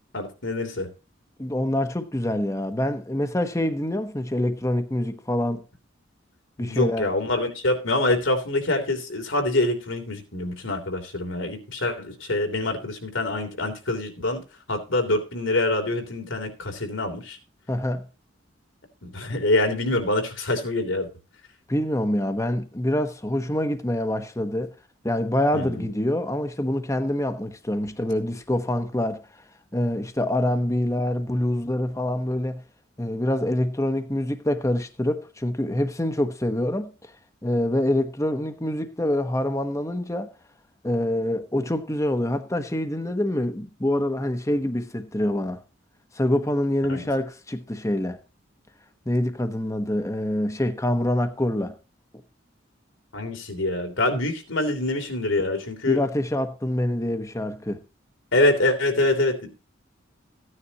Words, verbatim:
Artık ne derse. Onlar çok güzel ya. Ben mesela şey dinliyor musun hiç elektronik müzik falan bir Yok şeyler? ya, onlar beni şey yapmıyor ama etrafımdaki herkes sadece elektronik müzik dinliyor. Bütün arkadaşlarım ya. Gitmişler şey, benim arkadaşım bir tane antik- antikacıdan hatta dört bin liraya Radiohead'in bir tane kasetini almış. Yani bilmiyorum, bana çok saçma geliyor. Bilmiyorum ya, ben biraz hoşuma gitmeye başladı. Yani bayağıdır Hmm. gidiyor ama işte bunu kendim yapmak istiyorum. İşte böyle disco funk'lar, e, işte R and B'ler, blues'ları falan böyle e, biraz elektronik müzikle karıştırıp, çünkü hepsini çok seviyorum. E, Ve elektronik müzikle böyle harmanlanınca e, o çok güzel oluyor. Hatta şeyi dinledin mi? Bu arada hani şey gibi hissettiriyor bana. Sagopa'nın yeni bir Hangisi? şarkısı çıktı şeyle. Neydi kadının adı? E, şey Kamuran Akkor'la. Hangisiydi ya? Gal- Büyük ihtimalle dinlemişimdir ya. Bir Çünkü ateşe attın beni diye bir şarkı. evet, evet, evet, evet.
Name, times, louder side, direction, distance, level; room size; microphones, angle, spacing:
voice 1, 0.1-0.9 6.6-14.4 14.7-17.4 19.0-21.1 25.5-25.9 46.9-47.0 53.1-56.0 58.3-59.5, left 2 dB, 85° left, 3.2 m, -25 dB
voice 2, 1.4-5.6 6.6-7.1 17.7-18.0 21.7-24.7 25.0-29.2 29.7-32.6 33.0-36.9 37.4-40.3 40.8-45.6 46.1-48.2 49.1-51.7 55.9-57.8, left 1 dB, 15° left, 1.1 m, -25 dB
15.5 x 9.8 x 2.9 m
head